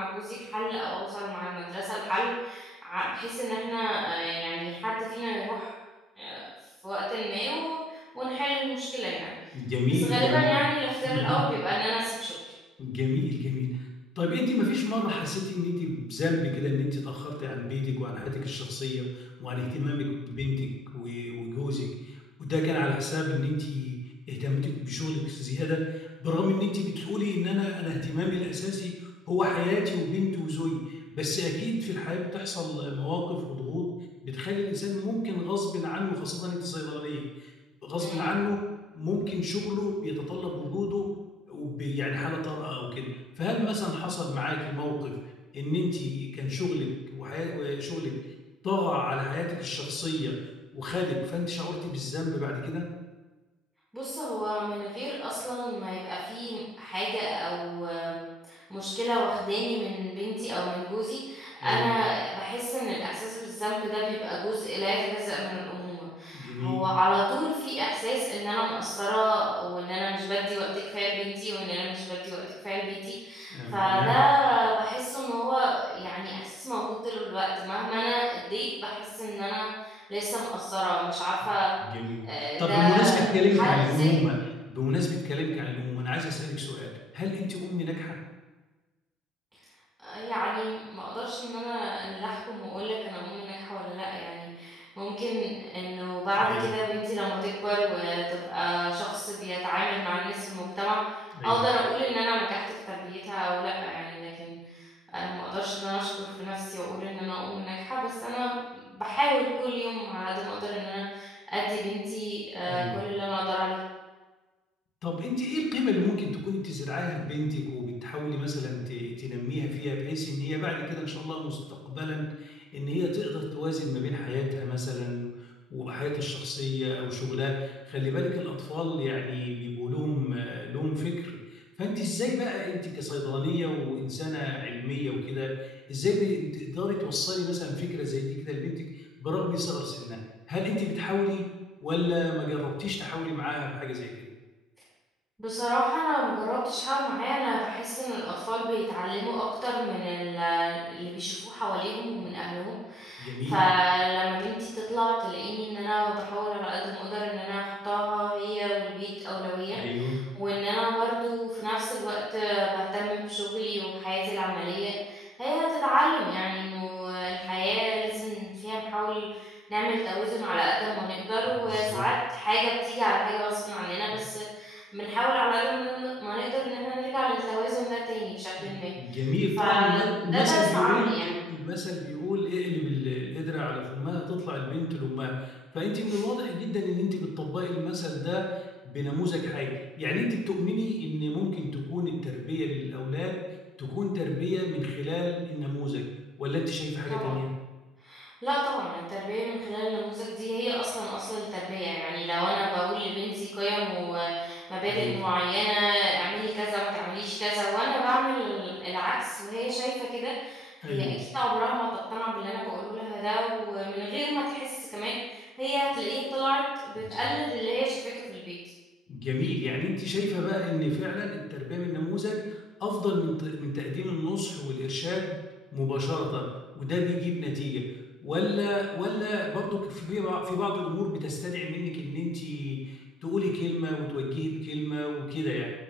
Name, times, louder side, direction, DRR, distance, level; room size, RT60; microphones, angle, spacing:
voice 1, 0.0-5.7 6.2-6.5 6.8-9.6 10.0-12.5 38.0-38.3 53.9-58.2 58.4-81.7 82.2-83.2 83.5-84.1 90.0-108.5 109.0-113.8 145.4-179.3 179.6-180.0 180.3-181.3 186.0-186.2 197.1-197.4 198.0-218.5, equal, 5° right, -8 dB, 4.6 m, -30 dB
voice 2, 9.5-10.6 11.0-11.5 12.8-13.9 14.2-24.0 24.3-33.9 34.2-37.5 37.8-38.6 38.9-41.1 41.5-45.1 45.5-48.2 48.6-50.4 50.7-52.8 61.6-61.8 66.3-66.8 73.5-74.1 81.8-84.3 84.7-88.1 96.4-96.6 101.3-101.6 112.6-113.0 115.0-140.2 140.5-141.4 141.8-144.3 153.2-153.6 159.7-160.2 171.6-172.0 178.6-193.4 193.8-196.1 196.4-197.5 204.9-205.1 210.8-211.1 217.0-217.3 219.1-225.4 225.7-226.5 226.7-227.9 228.2-235.7, left 2 dB, 40° left, -1 dB, 4.0 m, -30 dB
17.0 x 16.0 x 2.3 m, 1.2 s
cardioid pair, 165°, 0 cm